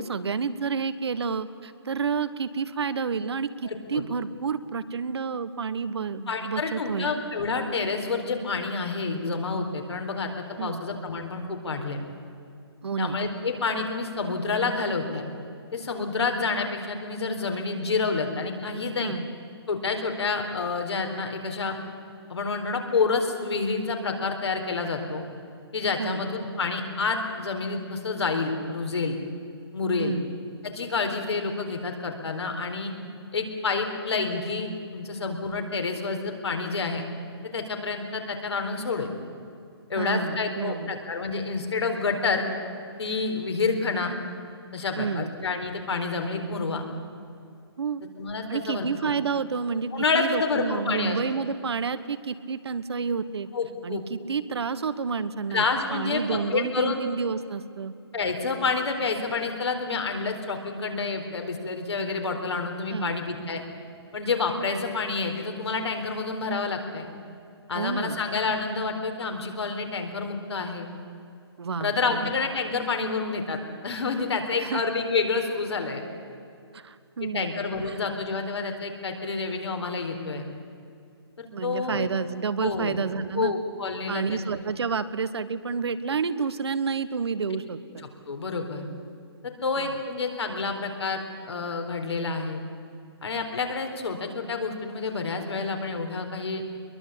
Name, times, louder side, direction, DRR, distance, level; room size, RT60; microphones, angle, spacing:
voice 1, 0.0-7.1 10.6-10.8 12.8-13.2 19.0-19.2 26.0-26.2 30.0-30.3 40.0-40.9 45.0-45.3 47.8-48.0 48.5-53.5 53.8-55.7 55.9-57.9 62.9-63.2 67.7-68.2 71.6-72.3 74.6-74.8 76.7-77.5 77.9-78.0 81.5-83.5 84.1-88.1 89.8-89.9, right 5 dB, 70° right, 13 dB, 1.4 m, -30 dB
voice 2, 3.6-4.0 6.3-10.3 10.6-12.0 13.0-15.3 15.7-19.1 19.7-21.8 22.3-25.2 25.7-29.2 29.7-30.2 30.6-32.9 33.3-37.0 37.4-39.1 39.9-42.5 43.0-44.2 44.7-46.8 48.2-49.1 49.9-51.2 53.5-54.0 55.5-57.0 58.1-63.6 64.1-67.1 67.7-70.9 71.8-73.6 73.8-76.0 77.2-80.4 81.4-82.1 82.6-83.0 83.4-84.4 88.3-88.9 89.4-92.6 93.2-96.6, left 4 dB, 75° left, 4 dB, 4.1 m, -28 dB
22.0 x 22.0 x 8.6 m, 2.4 s
hypercardioid pair, 165°, 14 cm